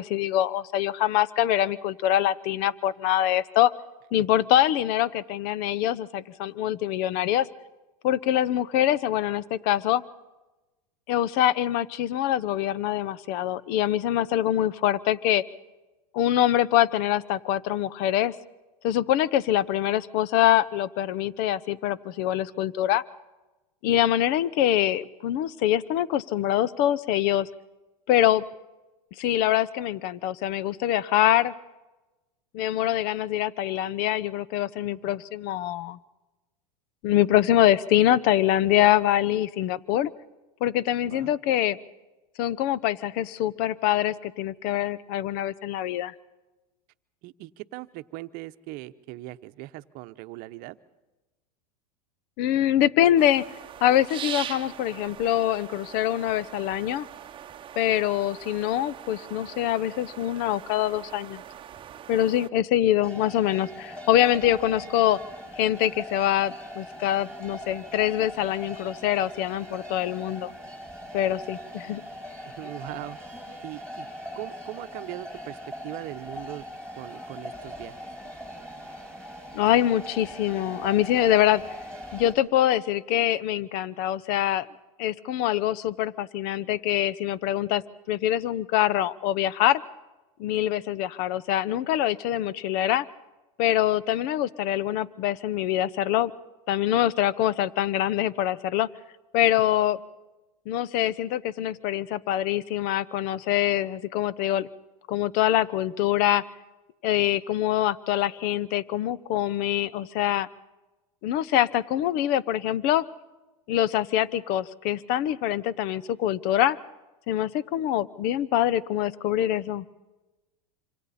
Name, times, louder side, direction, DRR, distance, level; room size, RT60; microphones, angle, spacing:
voice 1, 0.0-3.7 4.1-7.5 8.0-10.0 11.1-15.4 16.1-18.3 18.8-23.0 23.8-27.5 28.1-28.4 29.2-31.5 32.5-36.0 37.0-40.1 40.6-41.8 42.4-46.1 52.4-53.4 53.8-57.1 57.8-61.4 62.1-65.2 65.6-70.5 71.1-72.0 79.5-81.6 82.1-84.7 85.0-89.8 90.4-93.1 93.6-96.3 96.7-98.9 99.3-100.0 100.7-104.7 105.1-106.4 107.0-110.5 111.2-113.0 113.7-116.8 117.3-119.8, left 12 dB, 50° left, 20 dB, 0.8 m, -24 dB
voice 2, 47.2-50.8 72.5-73.2 73.6-74.1 74.3-75.6 75.8-76.7 76.9-77.9, right 18 dB, 50° right, 11 dB, 0.9 m, -39 dB
sound 1, 53.2-62.5, right 9 dB, 25° right, 1.0 m, -41 dB
sound 2, 63.0-82.3, equal, 5° left, 4.8 m, -41 dB
26.5 x 26.0 x 4.3 m, 1.1 s
supercardioid pair, 120°, 20 cm